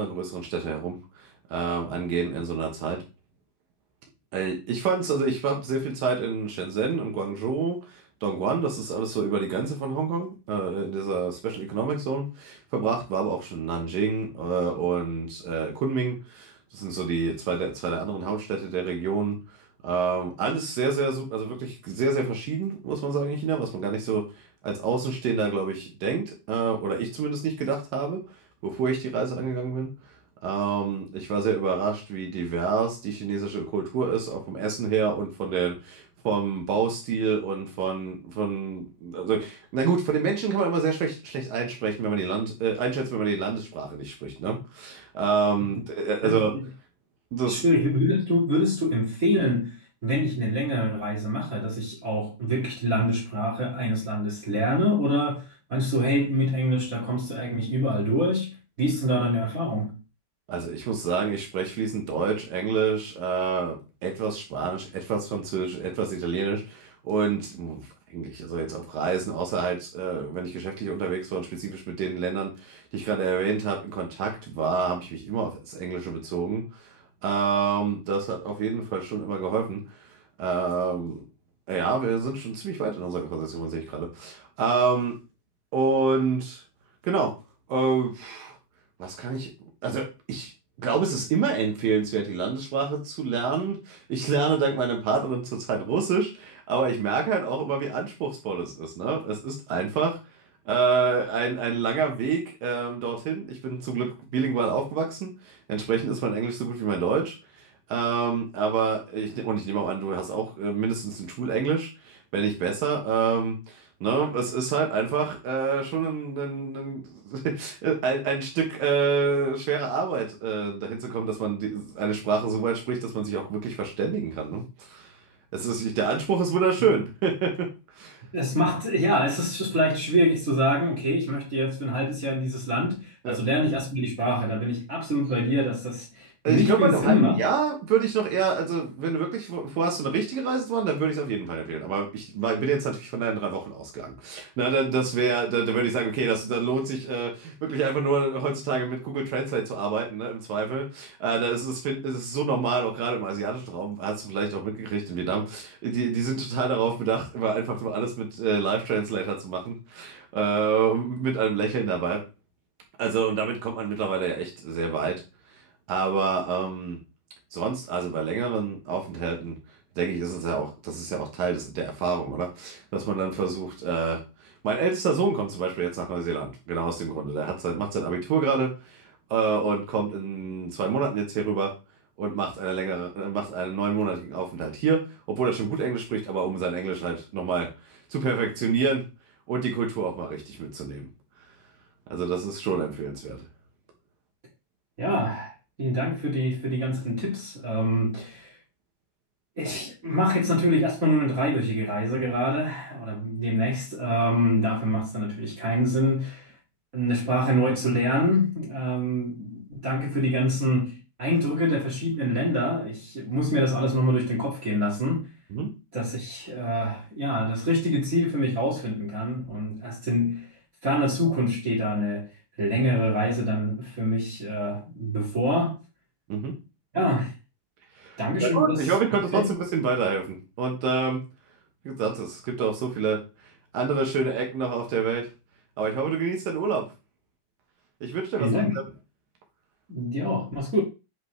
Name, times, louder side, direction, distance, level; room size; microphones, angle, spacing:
voice 1, 0.0-3.0 4.3-19.4 19.8-28.2 28.6-29.9 30.4-46.5 47.3-47.6 60.5-76.8 77.2-80.1 80.4-81.2 81.7-85.2 85.7-86.6 87.0-87.3 87.7-88.6 89.0-90.5 90.8-100.2 100.7-125.1 125.5-128.2 133.2-133.4 136.4-162.2 163.0-165.2 165.9-167.0 167.5-169.6 170.0-181.7 182.2-189.1 189.5-191.1 192.1-193.5 215.5-215.7 226.3-226.6 228.0-231.2 231.8-233.2 233.7-235.3 235.8-236.9 238.0-238.5, right 5 dB, 65° right, 2.3 m, -27 dB
voice 2, 46.2-46.6 47.5-49.7 50.0-55.4 55.7-60.0 126.8-126.9 128.3-137.4 195.0-195.5 195.8-198.5 199.6-206.5 206.9-215.3 215.9-220.5 220.8-222.3 222.6-225.8 226.9-227.3 228.2-228.8 229.3-229.5 238.4-238.8 239.9-240.8, equal, 45° right, 1.0 m, -25 dB
11.0 x 4.0 x 3.3 m
omnidirectional pair, 5.3 m